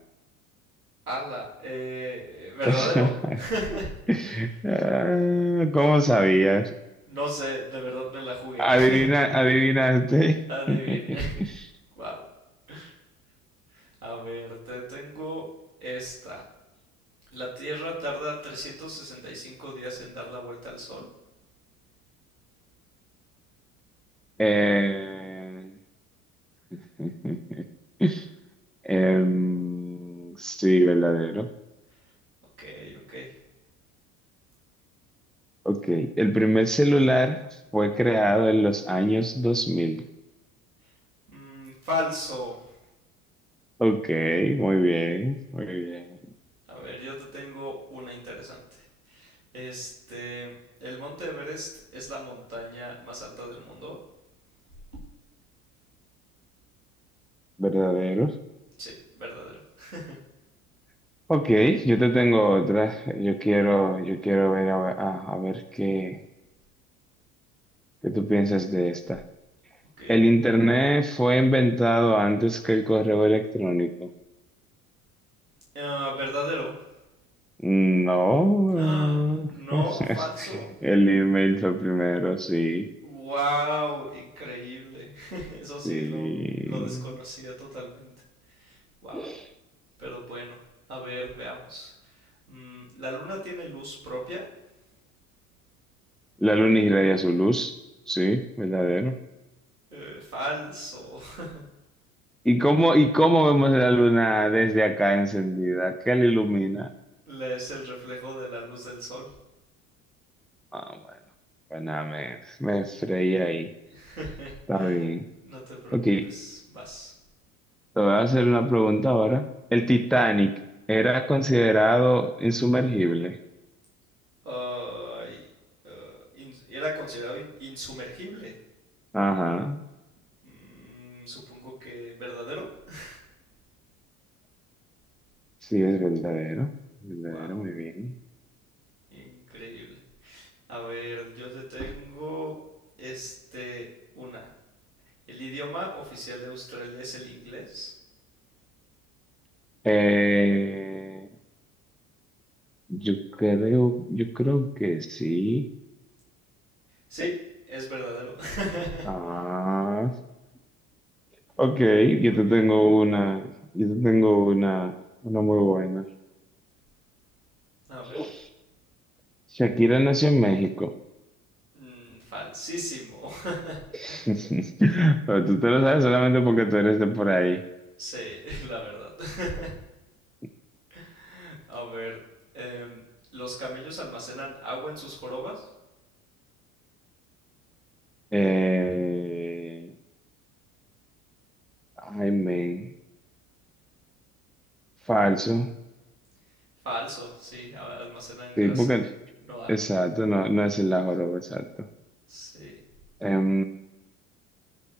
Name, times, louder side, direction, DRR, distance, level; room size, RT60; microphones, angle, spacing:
voice 1, 1.1-3.1 3.4-3.9 4.2-4.4 7.1-9.1 10.5-11.3 12.0-12.2 12.7-12.9 13.7-15.4 15.8-16.4 17.3-21.1 32.6-33.3 41.3-42.6 46.7-50.5 50.8-54.0 54.9-55.0 58.8-60.2 70.0-70.2 75.7-76.7 78.7-80.7 83.0-88.1 88.6-89.2 90.0-90.6 90.9-91.9 92.5-94.5 99.9-101.6 107.3-109.3 113.9-115.1 115.4-116.0 116.2-117.1 124.4-125.4 125.8-128.5 130.4-133.2 137.3-137.4 139.1-142.5 143.0-143.9 144.1-144.5 145.3-147.9 157.1-157.3 157.7-159.4 162.3-162.6 167.9-168.2 171.7-174.3 178.0-179.7 180.9-182.2 182.5-183.0 183.3-185.7 196.8-198.9 199.4-199.7 202.3-202.8, equal, 85° right, -4 dB, 3.0 m, -36 dB
voice 2, 2.7-3.1 4.1-6.7 8.6-10.4 10.7-11.0 24.4-25.7 26.7-27.7 28.0-28.2 28.8-31.5 35.6-37.5 37.7-40.0 43.8-46.2 57.6-58.3 61.3-66.2 68.0-69.2 70.1-74.1 77.6-80.2 80.8-82.9 85.8-87.1 89.1-89.4 96.4-97.7 98.1-99.2 102.4-106.9 110.7-111.0 111.7-113.7 114.7-115.2 115.9-116.3 118.0-119.4 119.7-120.5 120.9-123.4 129.1-129.8 135.7-136.7 137.0-138.1 149.8-151.3 152.9-155.7 159.1-160.1 161.6-165.0 165.2-166.0 168.1-168.4 169.5-170.9 174.0-177.6 188.3-189.9 192.0-192.9 195.1-195.7 198.6-199.1 199.7-201.7 203.2-203.6, equal, ahead, 9 dB, 0.7 m, -23 dB
17.0 x 6.9 x 3.1 m, 1.0 s
figure-of-eight pair, 70°, 43 cm